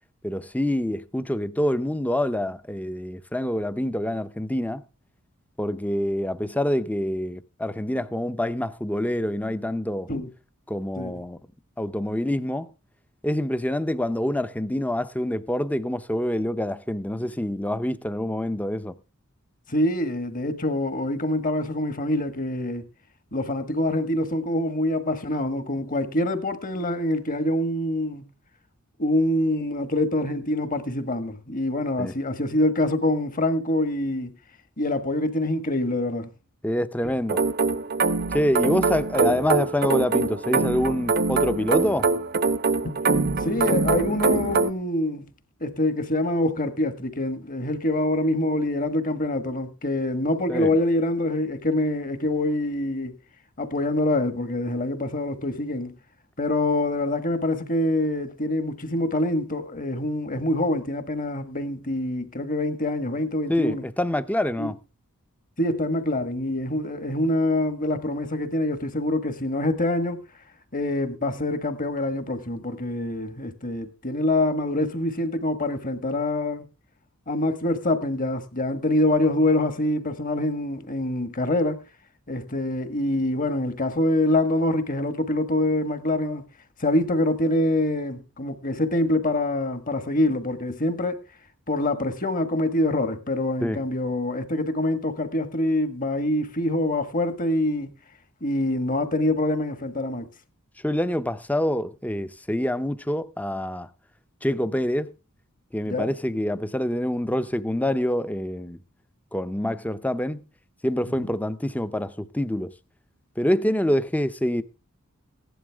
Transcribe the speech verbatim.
pero sí escucho que todo el mundo habla eh, de Franco Colapinto acá en Argentina, porque a pesar de que Argentina es como un país más futbolero y no hay tanto Sí. como automovilismo, es impresionante cuando un argentino hace un deporte y cómo se vuelve loca la gente. No sé si lo has visto en algún momento de eso. Sí, eh, de hecho, hoy comentaba eso con mi familia, que los fanáticos argentinos son como muy apasionados, ¿no? Con cualquier deporte en, la- en el que haya un, un atleta argentino participando. Y bueno, Sí. así, así ha sido el caso con Franco y, y el apoyo que tiene es increíble, de verdad. Es tremendo. Che, ¿y vos, a- además de Franco Colapinto, seguís algún otro piloto? Sí, eh, hay uno mm, este, que se llama Oscar Piastri, que es el que va ahora mismo liderando el campeonato, ¿no? Que no Sí. porque lo vaya liderando es, es que me, es que voy apoyándolo a él, porque desde el año pasado lo estoy siguiendo. Pero de verdad que me parece que tiene muchísimo talento, es un, es muy joven, tiene apenas veinte, creo que veinte años, veinte o Sí, veintiuno. está en McLaren, ¿o Y no? sí, está en McLaren y es, un- es una de las promesas que tiene. Yo estoy seguro que si no es este año, eh, va a ser campeón el año próximo, porque este, tiene la madurez suficiente como para enfrentar a, a Max Verstappen. Ya, ya han tenido varios duelos así personales en, en carrera. Este, y bueno, en el caso de Lando Norris, que es el otro piloto de McLaren, se ha visto que no tiene como que ese temple para, para seguirlo, porque siempre por la presión ha cometido errores, pero en Sí. cambio, este que te comento, Oscar Piastri, va ahí fijo, va fuerte y, y no ha tenido problema en enfrentar a Max. Yo el año pasado eh, seguía mucho a Checo Pérez, que me ¿Ya? parece que a pesar de tener un rol secundario eh, con Max Verstappen, siempre fue Ujú. importantísimo para sus títulos. Pero este año lo dejé de seguir.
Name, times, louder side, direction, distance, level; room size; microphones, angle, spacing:
voice 1, 0.2-4.8 5.6-10.1 10.7-11.4 11.8-12.7 13.2-18.9 32.0-32.1 36.6-37.4 38.3-42.1 50.5-50.7 63.5-64.8 93.6-93.8 100.8-103.9 104.4-105.1 105.7-108.8 109.3-110.4 110.8-112.7 113.4-114.6, left 1 dB, 5° left, 0.7 m, -26 dB
voice 2, 19.7-22.8 23.3-28.3 29.0-34.3 34.8-36.3 37.0-37.1 43.4-45.3 45.6-53.2 53.6-56.0 56.4-63.9 64.6-64.7 65.6-70.2 70.7-76.7 77.3-81.8 82.3-86.4 86.8-91.2 91.7-97.9 98.4-100.3 105.8-106.1 111.2-111.3, left 1 dB, 40° left, 1.6 m, -25 dB
sound 1, 37.3-44.7, right 3 dB, 50° right, 0.8 m, -23 dB
16.0 x 11.0 x 3.5 m
head